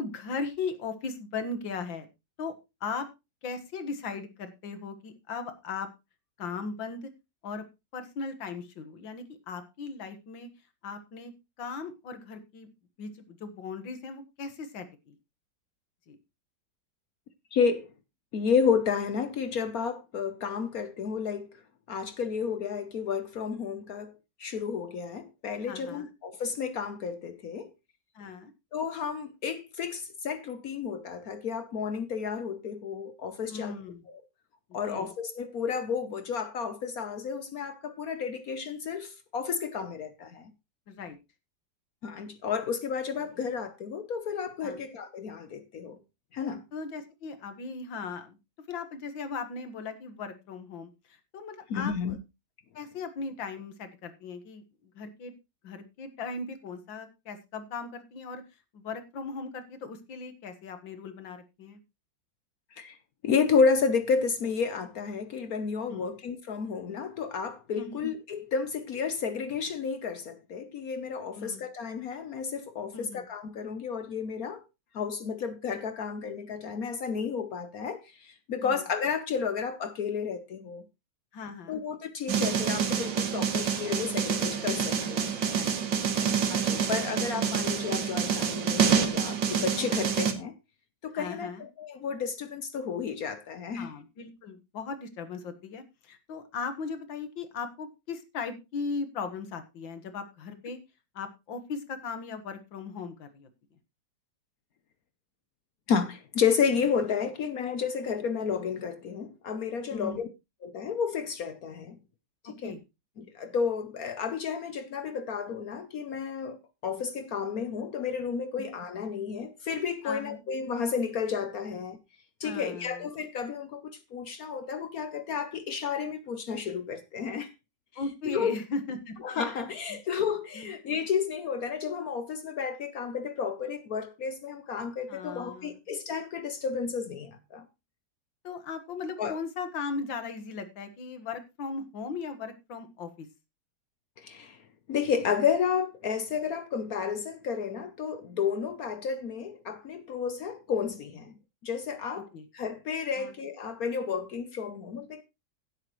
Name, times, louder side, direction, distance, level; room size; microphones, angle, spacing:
voice 1, 0.0-2.1 2.4-2.5 2.8-3.1 3.4-5.9 6.4-7.1 7.4-7.6 7.9-10.5 10.8-11.3 11.6-12.7 13.0-15.1 16.1-16.2 25.7-26.0 28.2-28.5 33.5-34.0 34.9-35.1 40.9-41.2 44.6-44.8 46.7-48.4 48.7-50.9 51.3-52.2 52.7-54.6 55.0-55.3 55.6-58.4 58.7-61.8 65.9-66.1 67.7-68.1 71.3-71.6 72.9-73.2 78.6-78.8 81.3-81.8 85.0-85.1 85.4-85.7 86.1-86.3 91.1-91.6 93.8-100.8 101.2-103.5 109.9-110.2 112.6-112.8 118.6-118.7 120.0-120.4 122.4-123.0 128.0-129.1 129.9-130.0 130.5-130.7 135.1-135.8 138.4-143.3 152.3-152.4 153.2-153.3, left 4 dB, 80° left, 2.1 m, -38 dB
voice 2, 17.5-17.9 18.3-21.6 21.9-24.1 24.4-27.7 28.7-33.8 34.1-34.2 34.7-40.5 42.0-46.0 46.3-46.6 51.7-52.2 62.7-63.0 63.2-74.6 74.9-80.8 81.7-85.3 86.5-90.5 91.0-93.9 105.9-110.3 110.6-112.0 112.4-112.7 113.2-122.0 122.4-127.5 128.2-128.6 129.2-137.7 139.2-139.4 144.2-151.3 151.6-152.3 152.5-155.2, left 6 dB, 60° left, 1.1 m, -31 dB
sound 1, 82.3-90.3, right 7 dB, 70° right, 2.0 m, -27 dB
16.5 x 7.8 x 3.1 m
omnidirectional pair, 2.0 m